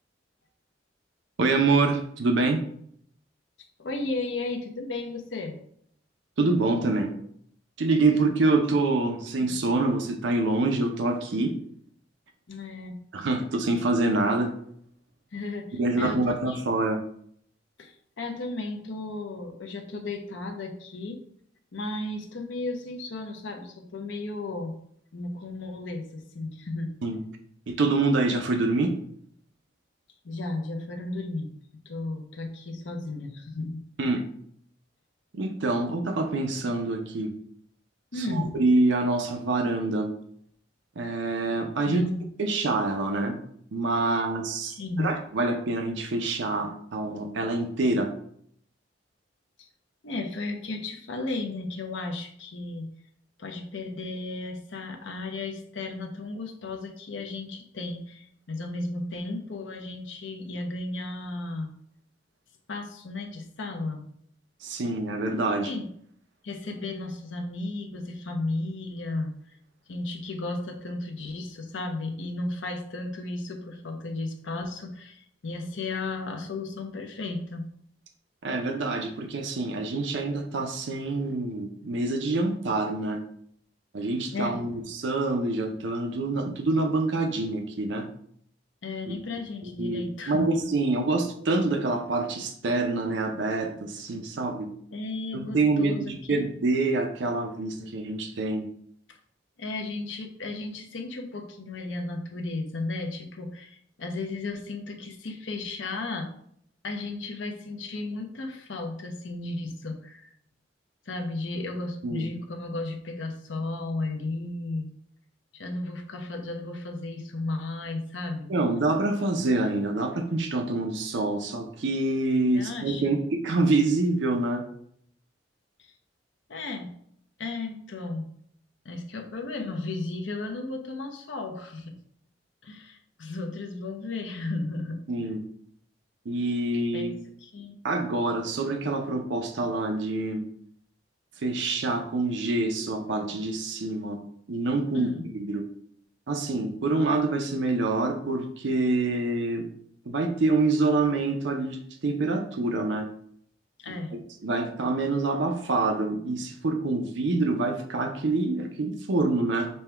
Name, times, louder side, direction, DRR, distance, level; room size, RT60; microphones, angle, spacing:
voice 1, 1.4-2.6 6.4-7.1 7.8-11.6 13.1-14.5 15.7-17.0 27.0-27.2 27.7-28.9 34.0-34.2 35.3-37.3 38.2-40.1 41.0-42.0 42.4-43.4 43.7-48.1 64.6-65.7 78.4-83.2 83.9-88.1 89.1-89.2 89.8-94.7 95.3-98.7 112.0-112.2 118.5-124.6 135.1-135.4 136.3-137.1 137.8-140.4 141.4-144.2 144.5-145.6 146.3-149.7 150.1-153.1 153.9-154.0 154.4-159.7, right 2 dB, 70° right, 4 dB, 0.6 m, -26 dB
voice 2, 3.6-5.6 12.5-13.0 15.3-16.7 17.8-21.2 21.7-24.8 25.1-26.9 30.2-31.5 31.8-33.8 38.1-38.5 41.9-42.2 44.1-44.3 44.7-45.1 49.6-49.7 50.0-52.9 53.4-61.7 62.7-64.0 65.6-65.9 66.4-69.3 69.9-77.7 84.3-84.9 88.8-90.5 94.9-96.4 99.1-99.2 99.6-106.3 106.8-110.3 111.1-114.9 115.5-118.5 122.5-123.2 125.8-125.9 126.5-126.9 127.4-128.3 128.8-132.0 132.6-135.0 136.9-137.8 144.9-145.2 153.8-154.1, left 2 dB, 75° left, 3 dB, 0.7 m, -34 dB
5.4 x 2.2 x 4.4 m, 0.65 s
head